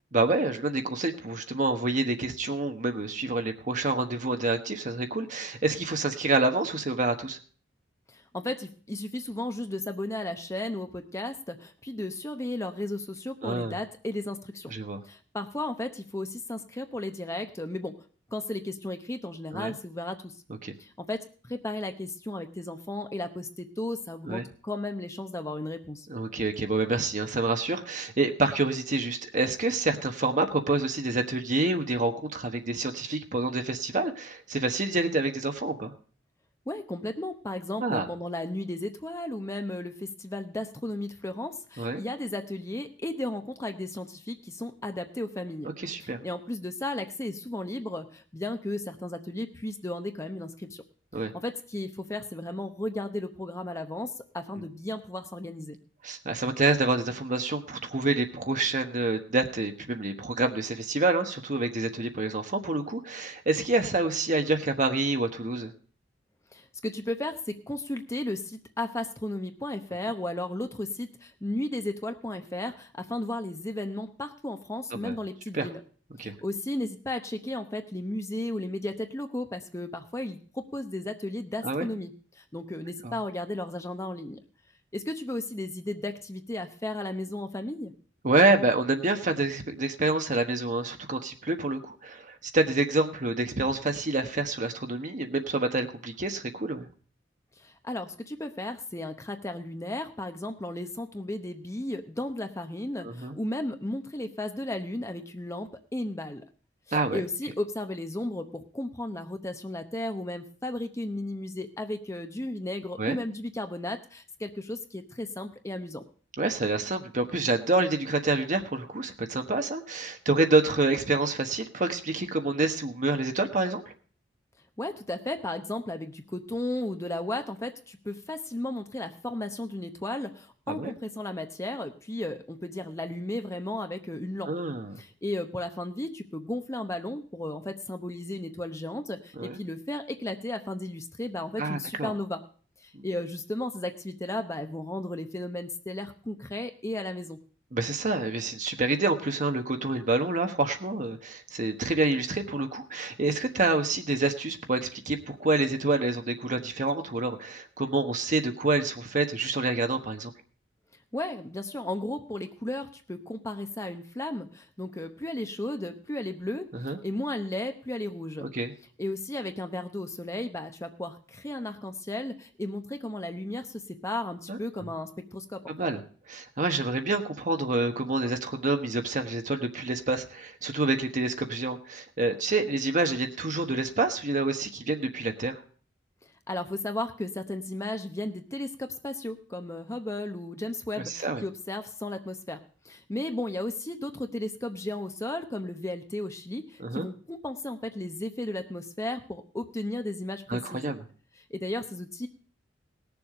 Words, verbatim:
Bah, ouais, je veux bien des conseils pour justement envoyer des questions ou même, heu, suivre les prochains rendez-vous interactifs, ça serait cool. Est-ce qu'il faut s'inscrire à l'avance ou c'est ouvert à tous? En fait, il il suffit souvent juste de s'abonner à la chaîne ou au podcast, puis de surveiller leurs réseaux sociaux pour les Ah, dates et les instructions. je vois. Parfois, en fait, il faut aussi s'inscrire pour les directs, mais bon, quand c'est les questions écrites, en général, Ouais, c'est ouvert à tous. OK. En fait, préparer la question avec tes enfants et la poster tôt, ça Ouais. augmente quand même les chances d'avoir une réponse. OK, OK. Bon, bah, merci, hein, ça me rassure et par curiosité juste, est-ce que certains formats proposent aussi des ateliers ou des rencontres avec des scientifiques pendant des festivals? C'est facile d'y aller avec des enfants ou pas? Ouais, complètement. Par exemple, Ah! pendant la Nuit des étoiles ou même euh, le festival d'astronomie de Florence, il Ouais. y a des ateliers et des rencontres avec des scientifiques qui sont adaptés aux familles. OK, super. Et en plus de ça, l'accès est souvent libre, bien que certains ateliers puissent demander quand même une inscription. Ouais. En fait, ce qu'il faut faire, c'est vraiment regarder le programme à l'avance afin Mmh. de bien pouvoir s'organiser. Ah, ça m'intéresse d'avoir des informations pour trouver les prochaines, heu, dates et puis même les programmes de ces festivals, hein, surtout avec des ateliers pour les enfants, pour le coup. Est-ce qu'il y a ça aussi ailleurs qu'à Paris ou à Toulouse? Ce que tu peux faire, c'est consulter le site afastronomie point f r ou alors l'autre site nuit des étoiles point f r afin de voir les événements partout en France, Ah même bah, dans les petites super. villes. OK. Aussi, n'hésite pas à checker en fait les musées ou les médiathèques locaux parce que parfois ils proposent des ateliers Ah ouais? d'astronomie. Donc euh, n'hésite pas à D'accord. regarder leurs agendas en ligne. Est-ce que tu veux aussi des idées d'activités à faire à la maison en famille? Ouais, bah, on aime bien faire des expé des expériences à la maison, hein, surtout quand il pleut pour le coup. Si tu as des exemples, d'expériences faciles à faire sur l'astronomie et même sur un matériel compliqué, ce serait cool, ouais. Alors, ce que tu peux faire, c'est un cratère lunaire, par exemple en laissant tomber des billes dans de la farine, Mmh mh. ou même montrer les phases de la Lune avec une lampe et une balle. Ah Et ouais, aussi OK. observer les ombres pour comprendre la rotation de la Terre, ou même fabriquer une mini-musée avec euh, du vinaigre ou Ouais. même du bicarbonate. C'est quelque chose qui est très simple et amusant. Ouais, ça a l'air simple. Puis en plus, j'adore l'idée du cratère lunaire pour le coup, ça peut être sympa ça. Tu aurais d'autres, heu, expériences faciles pour expliquer comment naissent ou meurent les étoiles, par exemple? Ouais, tout à fait. Par exemple, avec du coton ou de la ouate, en fait, tu peux facilement montrer la formation d'une étoile Ah en ouais? compressant la matière, puis euh, on peut dire l'allumer vraiment avec euh, une lampe. Ah! Et euh, pour la fin de vie, tu peux gonfler un ballon pour euh, en fait symboliser une étoile géante et Ouais. puis le faire éclater afin d'illustrer bah, en fait une Ah d'accord. supernova. Et euh, justement, ces activités-là, bah, elles vont rendre les phénomènes stellaires concrets et à la maison. Bah, c'est ça, et beh, c'est une super idée en plus, hein, le coton et le ballon là, franchement, heu, c'est très bien illustré pour le coup. Et est-ce que tu as aussi des astuces pour expliquer pourquoi les étoiles, elles ont des couleurs différentes ou alors comment on sait de quoi elles sont faites juste en les regardant, par exemple? Ouais, bien sûr. En gros, pour les couleurs, tu peux comparer ça à une flamme. Donc, euh, plus elle est chaude, plus elle est bleue, Mmh mh. et moins elle l'est, plus elle est rouge. OK. Et aussi, avec un verre d'eau au soleil, bah, tu vas pouvoir créer un arc-en-ciel et montrer comment la lumière se sépare, un petit peu Ah, comme un spectroscope pas en fait. mal. Ah ouais, j'aimerais bien comprendre, heu, comment les astronomes, ils observent les étoiles depuis l'espace, surtout avec les télescopes géants. Heu, tu sais, les images, elles viennent toujours de l'espace ou il y en a aussi qui viennent depuis la Terre? Alors, il faut savoir que certaines images viennent des télescopes spatiaux, comme euh, Hubble ou James Ouais, Webb, c'est ça, qui ouais. observent sans l'atmosphère. Mais bon, il y a aussi d'autres télescopes géants au sol, comme le V L T au Chili, Mmh qui mh. vont compenser en fait les effets de l'atmosphère pour obtenir des images précises. Incroyable. Et d'ailleurs, ces outils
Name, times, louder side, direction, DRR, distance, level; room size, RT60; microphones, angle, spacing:
voice 1, 0.1-7.4 13.4-13.7 14.7-15.0 19.5-19.7 20.6-20.7 24.3-24.4 26.1-35.9 37.8-38.1 41.8-42.0 45.8-46.3 51.1-51.3 56.0-65.7 74.9-75.1 75.5-75.7 76.2-76.3 81.6-81.9 83.0-83.1 88.2-96.9 103.0-103.3 106.9-107.2 113.0-113.2 116.4-123.8 130.7-130.9 134.4-135.0 139.4-139.6 141.6-142.1 142.9-143.0 147.7-160.3 166.7-167.0 168.4-168.7 174.5-174.6 175.7-176.0 176.3-185.5 191.0-191.4 196.8-197.1 200.5-201.0, right 2 dB, 45° right, 6 dB, 1.2 m, -27 dB
voice 2, 8.1-14.7 15.0-18.0 18.3-20.4 20.8-26.1 36.7-45.7 46.0-50.8 51.1-55.8 66.5-75.8 76.2-84.4 84.9-87.9 97.6-106.4 106.9-116.0 124.8-134.5 135.0-142.4 142.8-147.4 161.1-168.5 169.0-175.7 186.5-200.9 201.4-202.3, left 1 dB, 15° left, 7 dB, 0.8 m, -34 dB
18.5 x 7.0 x 4.9 m, 0.43 s
head